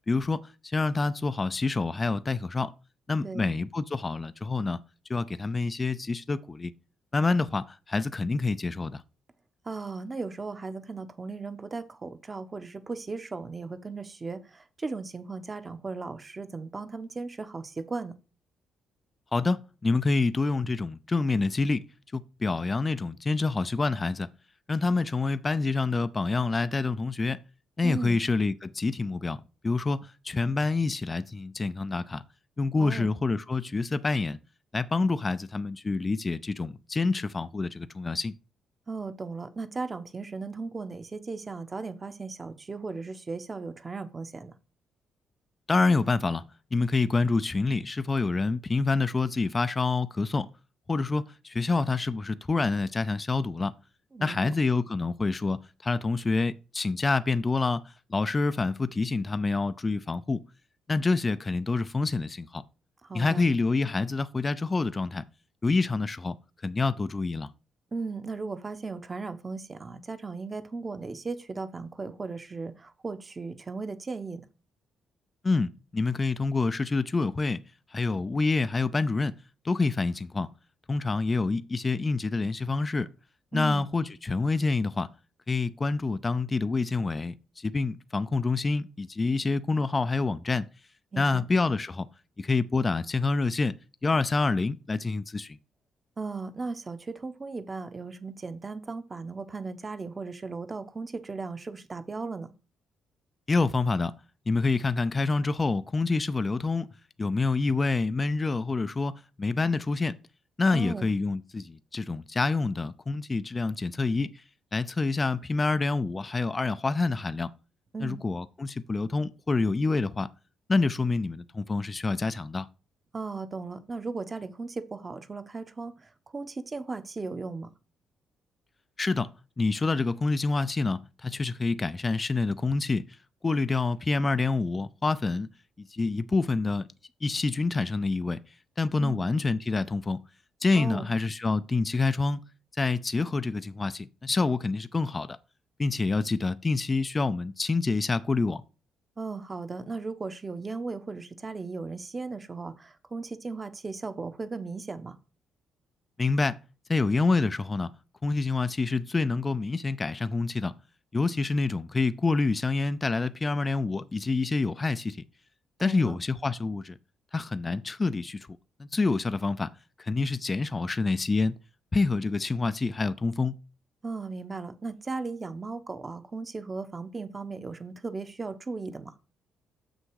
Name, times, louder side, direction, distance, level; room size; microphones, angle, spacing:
voice 1, 0.1-2.7 3.1-4.8 5.1-6.7 7.1-9.0 19.3-21.9 22.1-24.3 24.7-27.4 27.8-32.2 32.6-34.4 34.7-38.4 45.7-46.4 46.7-50.5 50.9-53.7 54.2-60.5 60.9-62.6 63.1-65.2 65.6-66.4 66.6-67.5 75.4-77.6 77.9-79.4 79.6-80.5 80.9-83.1 83.5-85.1 85.5-90.7 91.2-92.1 92.4-95.6 103.5-104.1 104.5-106.9 107.2-110.2 110.6-114.3 114.7-117.5 118.0-120.3 120.7-122.7 129.0-133.1 133.4-135.5 135.9-136.9 137.2-138.4 138.8-140.2 140.6-142.4 142.8-145.4 145.8-148.6 156.2-156.6 156.9-157.9 158.2-160.7 161.1-165.2 165.8-167.0 167.3-168.5 168.8-169.7 170.0-171.6 171.9-173.6, left 3 dB, 25° left, 0.5 m, -27 dB
voice 2, 3.2-3.5 9.6-18.1 27.8-28.2 32.8-33.1 38.9-44.5 54.1-54.5 63.0-63.4 67.9-74.5 83.5-83.8 91.1-91.5 96.2-102.5 110.7-111.1 117.9-118.2 123.1-127.7 139.0-139.2 140.7-141.1 149.2-155.2 165.8-166.2 174.0-179.1, right 4 dB, 30° right, 1.0 m, -36 dB
7.3 x 6.4 x 4.8 m
cardioid pair, 90°, 0 cm